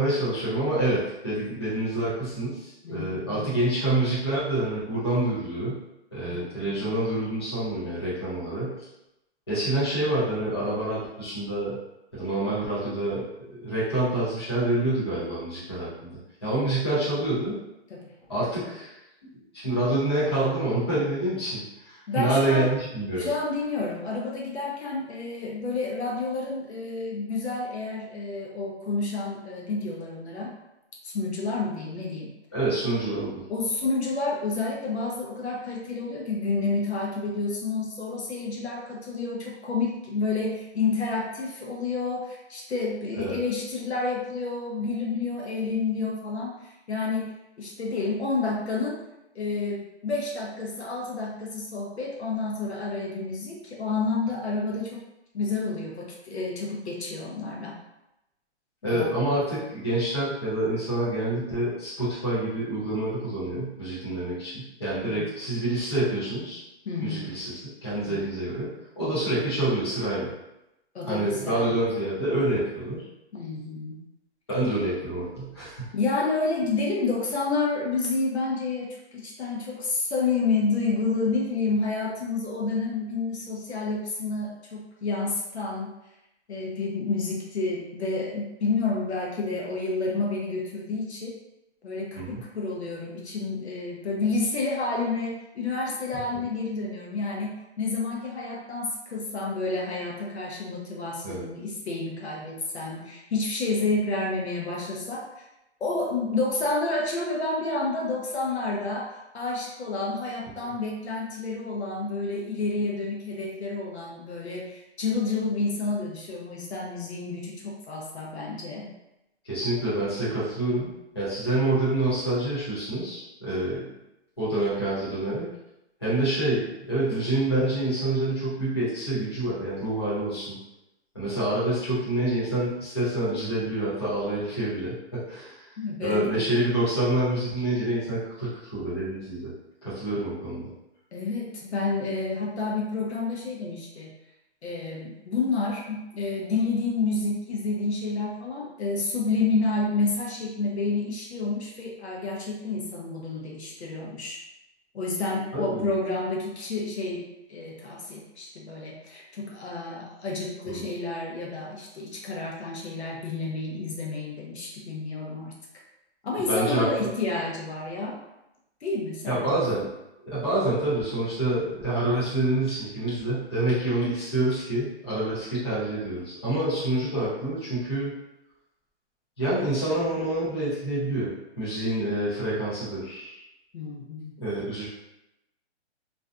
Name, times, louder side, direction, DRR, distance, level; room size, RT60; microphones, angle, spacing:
voice 1, 0.0-5.8 6.1-8.8 9.5-11.8 12.1-13.2 13.6-16.1 16.4-17.6 18.3-19.0 19.5-23.3 32.5-33.4 43.2-43.4 58.8-66.6 67.0-70.3 71.1-73.0 74.5-75.9 92.1-92.4 101.2-101.4 119.4-123.9 124.4-125.5 126.0-130.6 131.1-135.6 136.0-139.5 139.8-140.7 155.5-155.8 160.7-160.8 166.5-167.1 169.3-169.8 170.2-178.1 179.4-183.4 184.4-184.9, right 1 dB, 25° left, -11 dB, 0.6 m, -27 dB
voice 2, 2.8-3.6 6.2-6.9 17.9-18.1 22.1-22.7 23.2-30.5 31.0-32.3 33.5-49.0 49.3-55.0 55.3-57.8 58.8-59.1 65.0-65.3 66.9-67.3 68.0-68.2 69.0-69.2 70.9-71.8 73.3-74.1 75.9-85.9 86.5-91.4 91.8-105.3 105.8-118.9 135.8-136.5 141.1-144.1 144.6-154.4 154.9-165.6 166.2-168.2 168.8-169.5 183.7-184.3, left 3 dB, 70° left, -2 dB, 0.7 m, -29 dB
2.5 x 2.2 x 2.4 m, 0.90 s
hypercardioid pair, 180°, 35 cm